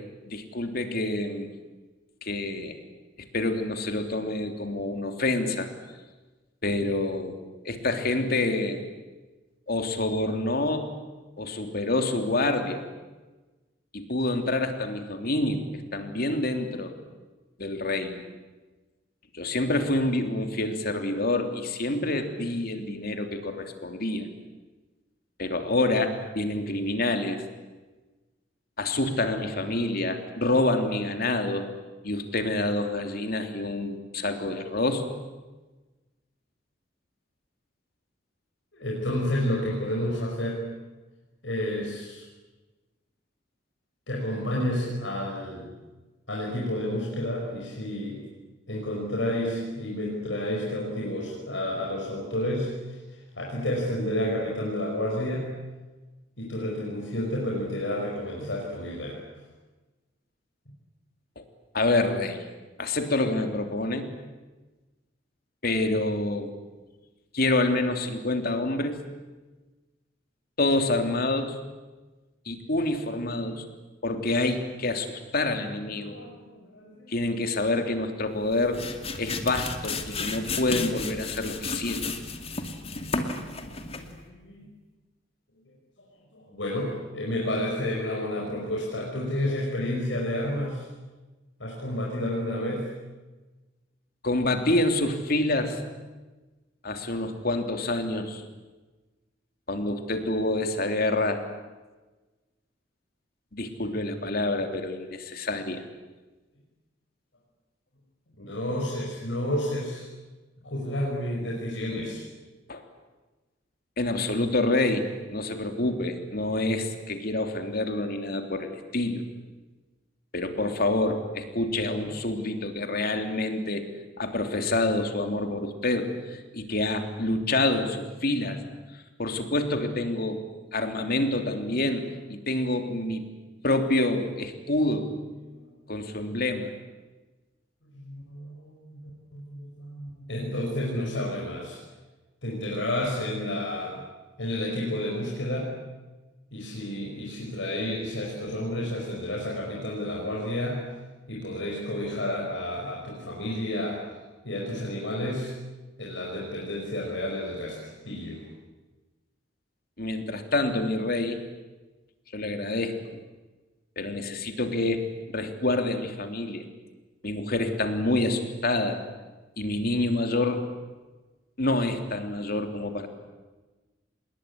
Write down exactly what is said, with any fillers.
Disculpe que, que espero que no se lo tome como una ofensa, pero esta gente o sobornó o superó su guardia y pudo entrar hasta mis dominios, que están bien dentro del reino. Yo siempre fui un, un fiel servidor y siempre di el dinero que correspondía, pero ahora vienen criminales, asustan a mi familia, roban mi ganado y usted me da dos gallinas y un saco de arroz. Entonces lo que podemos hacer es que acompañes al, al equipo de búsqueda y si encontráis y traéis cautivos a, a los autores, a ti te ascenderé a capitán de la guardia y tu retribución te permitirá recomenzar tu vida. A ver, rey, acepto lo que me propone, pero quiero al menos cincuenta hombres, todos armados y uniformados, porque hay que asustar al enemigo. Tienen que saber que nuestro poder es vasto y que no pueden volver a hacer lo que hicieron. Bueno, me parece una buena propuesta. ¿Tú tienes experiencia de armas? ¿Has combatido alguna vez? Combatí en sus filas hace unos cuantos años, cuando usted tuvo esa guerra, disculpe la palabra, pero innecesaria. No oses, no oses juzgar mis decisiones. En absoluto, rey, no se preocupe, no es que quiera ofenderlo ni nada por el estilo. Pero por favor, escuche a un súbdito que realmente ha profesado su amor por usted y que ha luchado en sus filas. Por supuesto que tengo armamento también y tengo mi propio escudo con su emblema. Entonces no sabe más. Te integrarás en, la, en el equipo de búsqueda y si, y si traéis a estos hombres ascenderás a capitán de la guardia y podréis cobijar a, a tu familia y a tus animales en las dependencias reales del castillo. Mientras tanto, mi rey, yo le agradezco, pero necesito que resguarde a mi familia. Mi mujer está muy asustada y mi niño mayor no es tan mayor como para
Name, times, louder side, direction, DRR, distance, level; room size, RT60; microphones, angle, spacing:
voice 1, 0.2-1.5 2.2-2.8 3.3-5.7 6.6-7.4 7.6-8.8 9.7-10.9 11.4-12.8 13.9-16.9 17.6-18.2 19.3-24.3 25.4-27.4 28.8-31.7 32.0-35.0 61.3-61.4 61.7-62.4 62.8-64.1 65.6-66.5 67.3-69.0 70.6-71.6 72.4-73.6 74.0-76.2 77.1-78.8 79.2-82.1 94.2-95.8 96.8-98.4 99.7-101.4 103.5-105.8 112.7-112.8 114.0-119.2 120.3-123.9 124.2-128.6 129.2-130.4 130.7-133.3 133.6-135.1 135.9-136.7 160.0-161.4 162.3-163.0 164.0-166.6 167.2-169.0 169.6-170.6 171.6-173.1, left 2 dB, 55° left, 6 dB, 3.3 m, -27 dB
voice 2, 38.7-40.6 41.4-42.3 44.1-45.7 46.3-48.2 48.7-52.7 53.4-55.5 56.4-59.1 76.0-77.1 83.9-84.6 86.3-90.8 91.6-92.9 108.4-110.1 110.6-112.2 135.4-135.6 137.9-141.8 142.4-144.0 144.4-145.7 146.5-150.8 151.3-154.0 154.4-155.5 156.0-158.4, left 1 dB, 85° left, -3 dB, 5.8 m, -30 dB
sound 1, 78.4-84.2, left 3 dB, 35° left, 2.5 m, -33 dB
27.0 x 21.5 x 10.0 m, 1.2 s
head